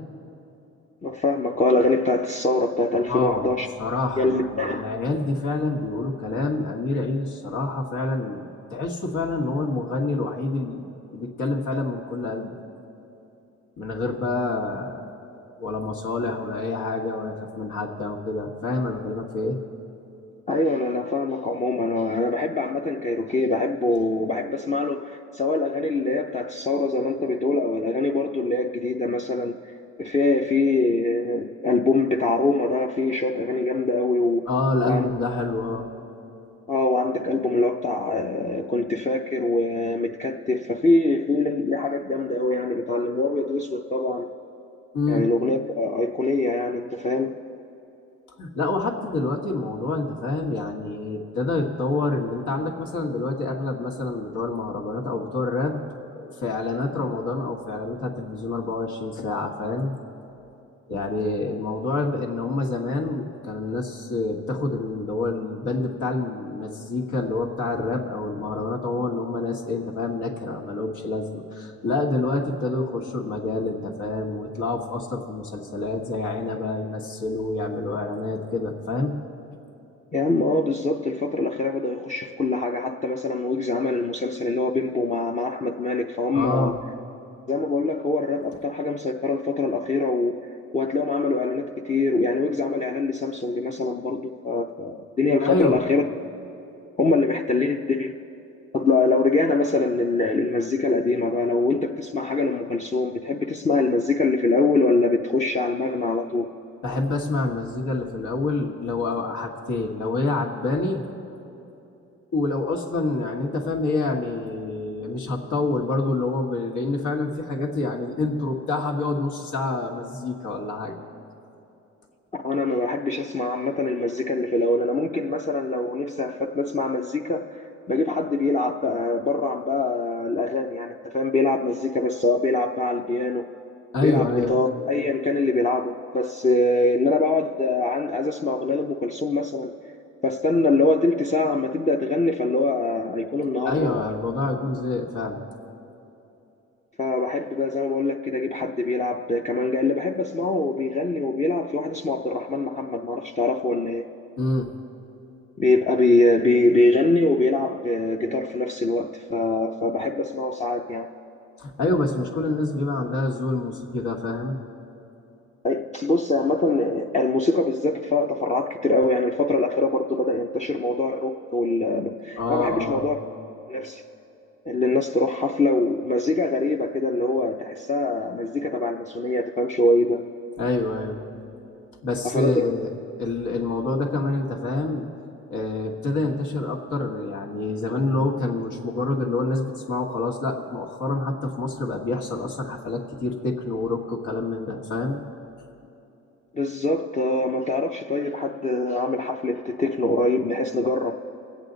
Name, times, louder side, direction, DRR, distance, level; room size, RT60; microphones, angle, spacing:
voice 1, 1.0-3.7 4.2-4.9 20.5-29.7 30.0-34.5 34.9-35.1 36.7-44.3 45.1-47.3 80.1-86.7 87.5-90.4 90.7-96.0 97.0-98.1 98.7-106.5 122.3-133.4 134.0-139.7 140.2-144.0 147.0-154.1 155.6-161.1 165.6-173.1 173.7-174.0 174.7-180.2 182.3-182.7 196.5-201.2, left 2 dB, 25° left, 3 dB, 0.6 m, -23 dB
voice 2, 3.1-3.5 3.8-12.6 13.8-15.1 15.6-19.6 34.5-35.9 44.9-45.2 48.4-55.8 56.1-59.9 60.9-79.1 86.3-86.8 95.4-95.8 106.8-111.0 112.3-120.9 133.9-134.5 143.7-145.4 154.4-154.7 161.6-164.6 172.4-173.1 180.6-181.2 182.0-182.9 183.2-185.1 185.5-195.2, left 3 dB, 75° left, 0 dB, 1.6 m, -27 dB
23.0 x 8.2 x 4.0 m, 2.9 s
cardioid pair, 90°, 30 cm